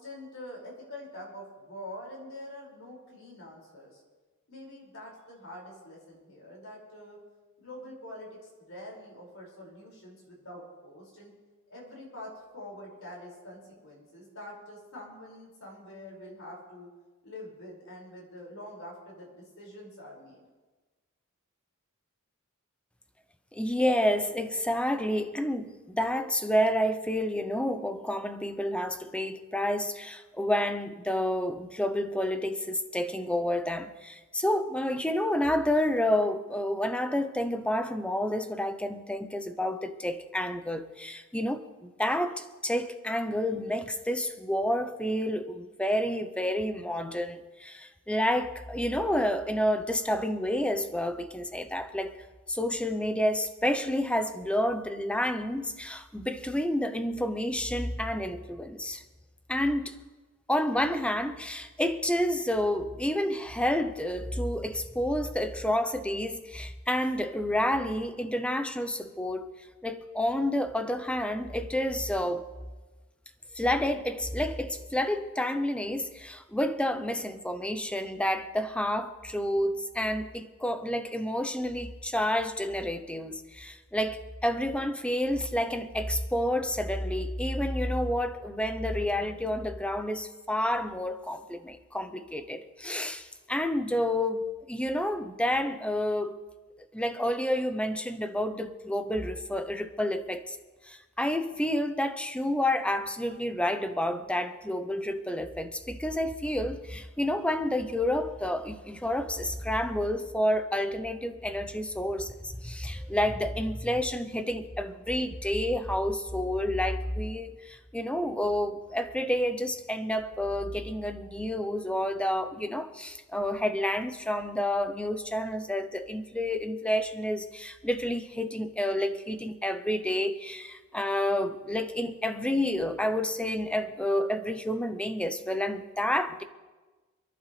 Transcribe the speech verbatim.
constant uh, ethical tug of war and there are no clean answers. Maybe that's the hardest lesson here that uh, global politics rarely offer solutions without cost, and every path forward carries consequences that uh, someone somewhere will have to live with and with uh, long after the decisions are made. Yes, exactly. And that's where I feel, you know, common people has to pay the price when the global politics is taking over them. So, uh, you know, another uh, uh, another thing apart from all this, what I can think is about the tech angle. You know, that tech angle makes this war feel very, very modern, like you know uh, in a disturbing way as well, we can say that, like social media especially has blurred the lines between the information and influence. And on one hand, it is uh, even helped uh, to expose the atrocities and rally international support. Like on the other hand, it is uh, flooded it's like it's flooded timelines with the misinformation, that the half truths and eco- like emotionally charged narratives, like everyone feels like an expert suddenly, even you know what, when the reality on the ground is far more compli- complicated. And uh, you know then uh, like earlier you mentioned about the global refer- ripple effects. I feel that you are absolutely right about that global ripple effects, because I feel, you know, when the Europe, the Europe's scramble for alternative energy sources, like the inflation hitting everyday household, like we, you know, uh, every day I just end up uh, getting a news or the, you know, uh, headlines from the news channels that the infl- inflation is literally hitting, uh, like hitting every day, uh, like in every uh, I would say in ev- uh, every human being as well, and that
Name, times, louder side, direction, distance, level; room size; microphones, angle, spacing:
voice 1, 0.0-4.0 4.5-7.2 7.6-11.3 11.7-16.9 17.2-20.4, left 1 dB, 65° left, 5.5 m, -45 dB
voice 2, 23.5-52.2 52.5-59.0 59.5-59.9 60.5-69.5 69.8-72.5 73.6-96.4 96.9-100.6 100.8-136.4, left 1 dB, 5° left, 0.7 m, -29 dB
28.0 x 11.0 x 3.3 m
head